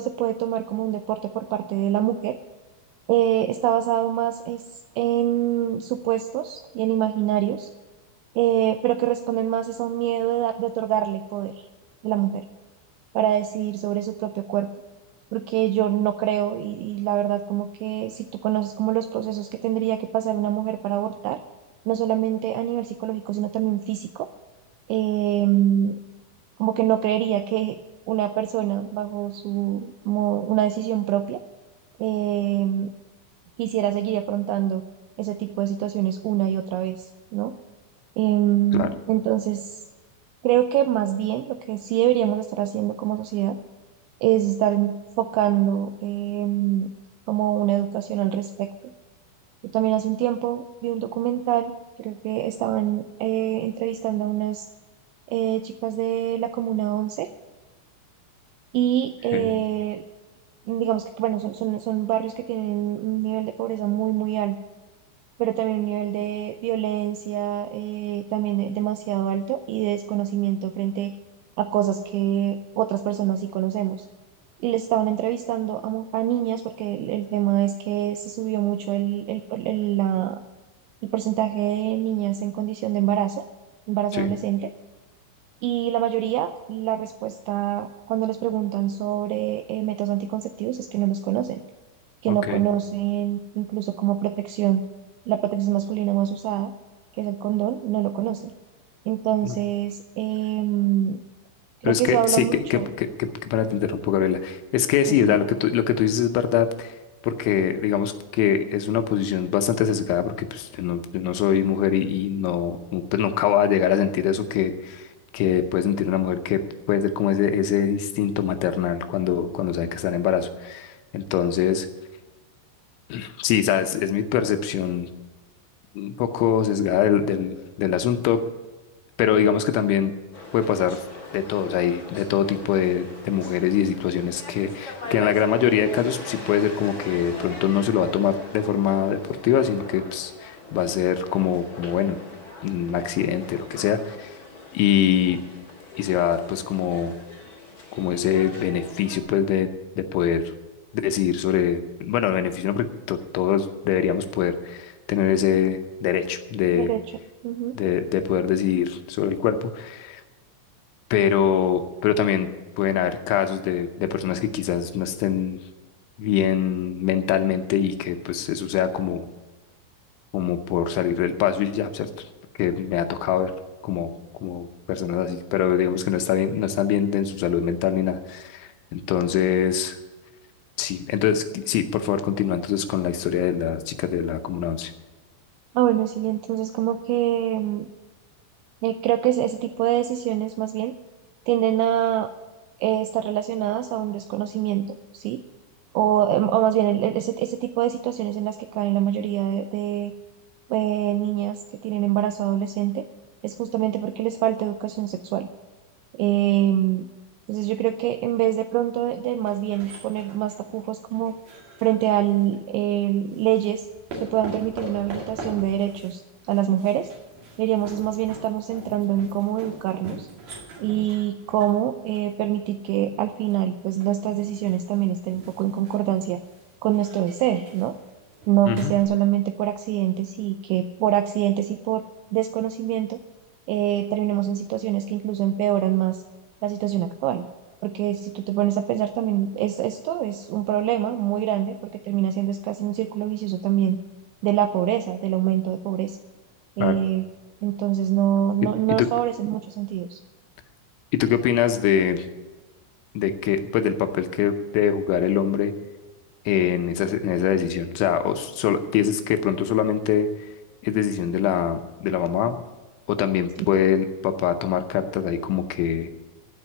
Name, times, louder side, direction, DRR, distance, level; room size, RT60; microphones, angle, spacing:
voice 1, 0.0-2.4 3.1-4.6 5.0-7.7 8.4-11.6 12.0-12.5 13.1-14.7 15.3-21.4 21.9-24.3 24.9-26.0 26.6-27.8 28.1-31.4 32.0-32.9 33.6-34.8 35.2-37.5 38.2-39.8 40.4-43.6 44.2-46.9 47.3-48.7 49.7-51.7 52.0-54.7 55.3-57.3 58.7-60.0 60.7-64.6 65.4-71.1 71.6-74.0 74.6-80.4 81.0-83.4 83.9-84.7 85.6-91.6 92.2-94.8 95.3-96.7 97.2-98.5 99.1-101.2 101.8-102.9 105.1-105.4 156.8-157.0 157.4-157.8 185.8-187.9 188.8-190.9 191.5-192.3 192.8-195.4 195.9-200.1 200.7-203.1 203.4-205.5 206.1-207.1 207.5-211.3 211.8-213.9 214.2-216.2 216.5-217.1 217.6-220.3 220.8-226.4 226.8-227.9 228.5-232.0 232.3-233.2 233.7-236.2 236.6-237.5 237.8-244.0 244.4-246.2 246.8-247.3 247.6-250.2, right 12 dB, 85° right, 9 dB, 2.6 m, -24 dB
voice 2, 59.3-59.6 84.1-84.3 92.3-92.6 99.4-99.6 101.8-107.0 107.2-115.1 115.3-116.6 116.9-121.9 123.1-125.1 126.0-128.4 129.2-130.1 130.5-131.0 131.3-142.2 142.6-144.3 144.7-145.4 146.0-147.1 147.9-150.4 151.0-156.9 157.7-160.2 161.1-162.5 162.8-165.6 166.2-169.3 170.3-172.1 172.6-173.5 173.8-174.1 174.4-180.0 180.8-184.9 228.7-228.9 246.8-247.0 249.0-249.1 251.1-252.3 253.2-255.7 256.5-260.5 260.8-262.6 263.1-266.2, left 9 dB, 80° left, 8 dB, 2.9 m, -23 dB
sound 1, 130.3-149.2, left 3 dB, 45° left, 1.2 m, -40 dB
sound 2, 209.4-212.6 213.3-229.0, right 2 dB, 50° right, 2.9 m, -42 dB
16.0 x 5.4 x 9.8 m, 1.2 s
omnidirectional pair, 5.8 m